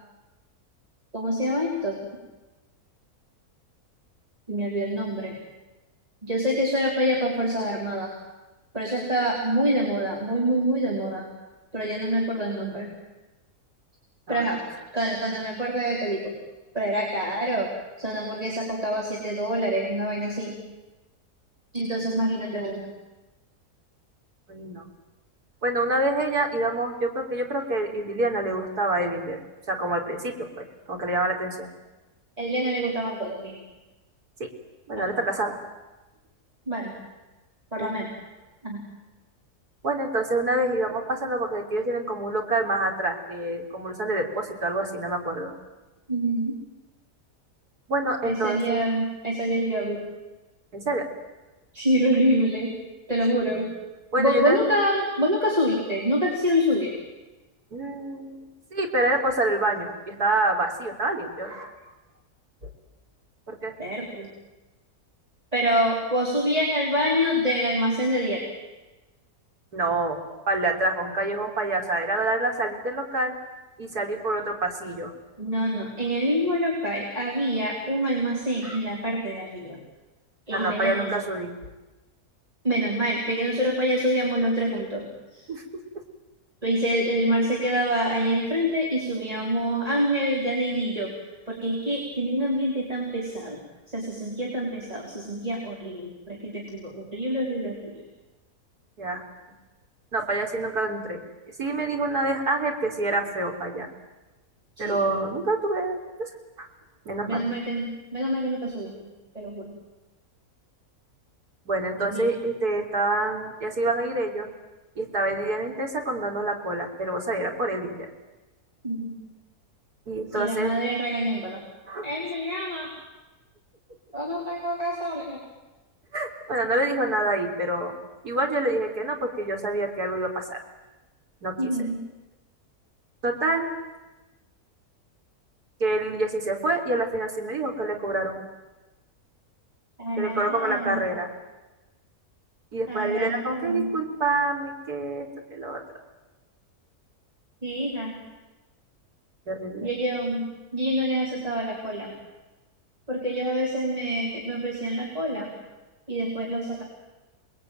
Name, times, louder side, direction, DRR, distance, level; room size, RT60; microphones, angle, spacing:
voice 1, 1.1-2.0 4.5-5.4 6.2-8.1 8.7-11.3 11.7-12.9 14.3-14.6 14.9-16.3 16.7-17.7 18.0-20.6 21.7-22.9 32.4-33.6 35.0-35.1 36.7-37.0 37.7-38.1 38.6-38.8 46.1-46.5 48.2-50.0 51.7-52.8 53.1-53.7 54.2-57.0 63.8-64.3 65.5-68.5 75.4-79.8 80.5-81.1 82.6-85.0 85.3-85.5 86.6-91.1 91.5-93.6 93.9-98.0 104.8-105.0 107.3-109.0 109.3-109.7 112.0-112.3 118.8-119.2 120.3-121.6 122.0-122.9 124.1-125.4 131.6-132.0 140.0-141.2 142.9-143.9 147.6-148.2 149.8-152.1 153.1-155.5 156.1-156.8, equal, 25° right, -3 dB, 4.2 m, -26 dB
voice 2, 24.5-24.8 25.6-29.4 29.7-31.7 34.4-34.5 34.9-35.6 37.8-37.9 39.8-45.5 47.9-48.9 50.7-51.1 54.1-54.7 57.7-61.7 63.5-63.7 69.7-73.3 73.8-75.1 78.6-78.8 80.5-81.5 85.5-85.8 99.0-99.2 100.1-101.2 101.6-103.9 104.8-106.3 106.6-106.7 107.1-107.4 111.7-114.5 115.0-118.1 120.1-120.7 121.9-122.1 126.1-127.9 128.2-130.6 131.4-131.6 133.2-133.7 135.8-138.4 140.2-141.3 142.7-145.8 149.5-149.9, right 2 dB, 85° right, 2 dB, 3.9 m, -27 dB
28.0 x 21.0 x 9.3 m, 1.1 s
omnidirectional pair, 1.6 m